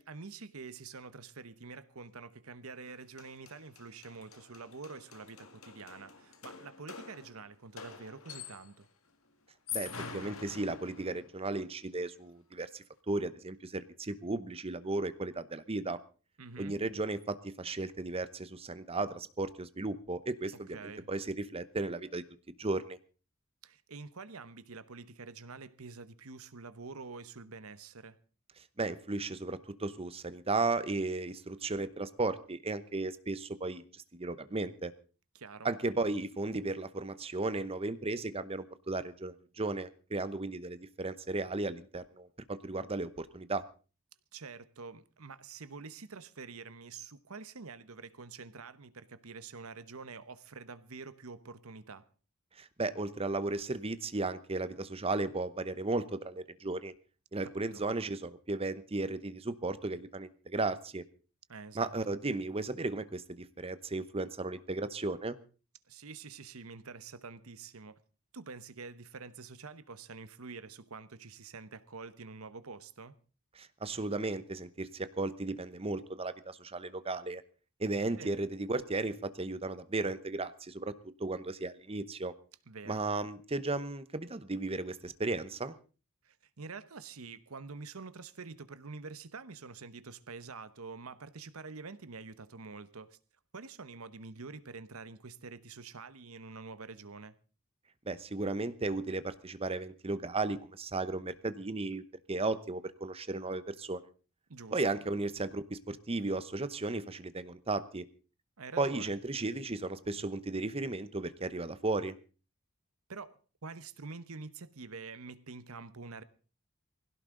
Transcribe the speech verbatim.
Amici che si sono trasferiti mi raccontano che cambiare regione in Italia influisce molto sul lavoro e sulla vita quotidiana, ma la politica regionale conta davvero così tanto? Beh, effettivamente sì, la politica regionale incide su diversi fattori, ad esempio servizi pubblici, lavoro e qualità della vita. Ogni Mhm. regione infatti fa scelte diverse su sanità, trasporti o sviluppo e questo Ok. ovviamente poi si riflette nella vita di tutti i giorni. E in quali ambiti la politica regionale pesa di più sul lavoro e sul benessere? Beh, influisce soprattutto su sanità e istruzione e trasporti e anche spesso poi gestiti localmente. Chiaro? Anche poi i fondi per la formazione e nuove imprese cambiano molto da regione a regione, creando quindi delle differenze reali all'interno per quanto riguarda le opportunità. Certo, ma se volessi trasferirmi, su quali segnali dovrei concentrarmi per capire se una regione offre davvero più opportunità? Beh, oltre al lavoro e servizi, anche la vita sociale può variare molto tra le regioni. In alcune Capito? zone ci sono più eventi e reti di supporto che aiutano a integrarsi. Eh Ma sì. eh, dimmi, vuoi sapere come queste differenze influenzano l'integrazione? Sì, sì, sì, sì, mi interessa tantissimo. Tu pensi che le differenze sociali possano influire su quanto ci si sente accolti in un nuovo posto? Assolutamente, sentirsi accolti dipende molto dalla vita sociale locale. Eventi e Sì, reti di quartiere infatti aiutano davvero a integrarsi, soprattutto quando si è all'inizio. vero. Ma mm, ti è già mm, capitato di vivere questa esperienza? In realtà sì, quando mi sono trasferito per l'università mi sono sentito spaesato, ma partecipare agli eventi mi ha aiutato molto. Quali sono i modi migliori per entrare in queste reti sociali in una nuova regione? Beh, sicuramente è utile partecipare a eventi locali come sagre o mercatini perché è ottimo per conoscere nuove persone. Poi Giusto, anche unirsi a gruppi sportivi o associazioni facilita i contatti. hai Poi i ragione. centri civici sono spesso punti di riferimento per chi arriva da fuori. Però quali strumenti o iniziative mette in campo una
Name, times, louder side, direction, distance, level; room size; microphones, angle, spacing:
voice 1, 0.0-8.9 16.4-16.8 20.7-21.1 23.6-28.2 35.3-35.7 44.3-52.0 57.4-57.8 61.5-61.9 65.9-68.0 68.3-73.1 78.2-78.3 82.7-83.0 86.2-93.2 93.5-97.4 104.5-104.8 108.6-109.1 113.1-116.2, right 4 dB, 80° right, 1.0 m, -47 dB
sound 1, 2.9-3.0 3.2-8.8 9.5-11.3, left 6 dB, 70° left, 2.0 m, -46 dB
voice 2, 9.7-16.0 16.6-22.2 22.6-23.0 28.8-34.9 35.6-43.6 52.6-56.9 57.3-61.0 61.7-65.4 73.6-77.4 77.8-80.9 81.2-82.3 82.9-85.8 98.1-102.0 102.3-104.0 104.7-108.1 108.8-112.1, right 2 dB, 25° right, 0.9 m, -35 dB
20.5 x 16.5 x 3.8 m
head